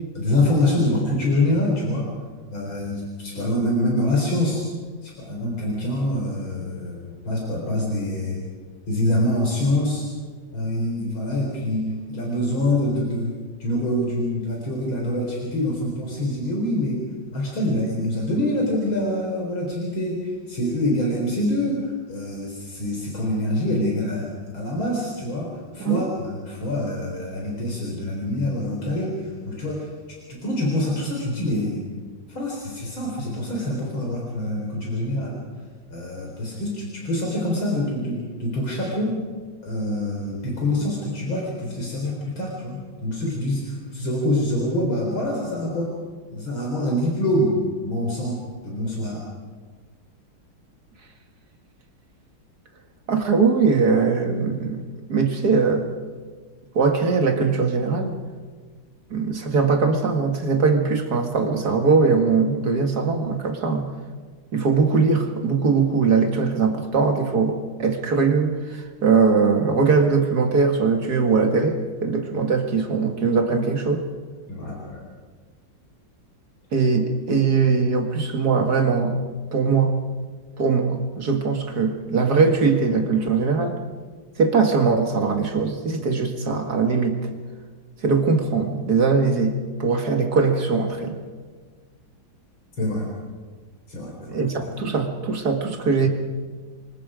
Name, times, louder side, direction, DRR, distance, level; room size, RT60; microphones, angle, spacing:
voice 1, 0.1-2.1 2.5-4.6 5.0-8.4 8.9-10.0 10.5-17.0 17.3-29.9 30.3-31.8 32.3-35.4 35.9-39.2 39.6-45.9 46.3-49.2 74.5-75.0 92.8-93.1 93.9-94.4, left 1 dB, 75° left, -2 dB, 4.9 m, -25 dB
voice 2, 25.8-26.1 53.1-54.8 55.1-55.9 56.7-58.2 59.1-63.9 64.5-74.1 76.7-79.2 79.5-80.0 80.6-83.8 84.4-87.3 88.0-91.2 94.3-96.1, right 4 dB, 50° right, 4 dB, 2.4 m, -21 dB
28.5 x 24.5 x 5.1 m, 1.5 s
omnidirectional pair, 2.2 m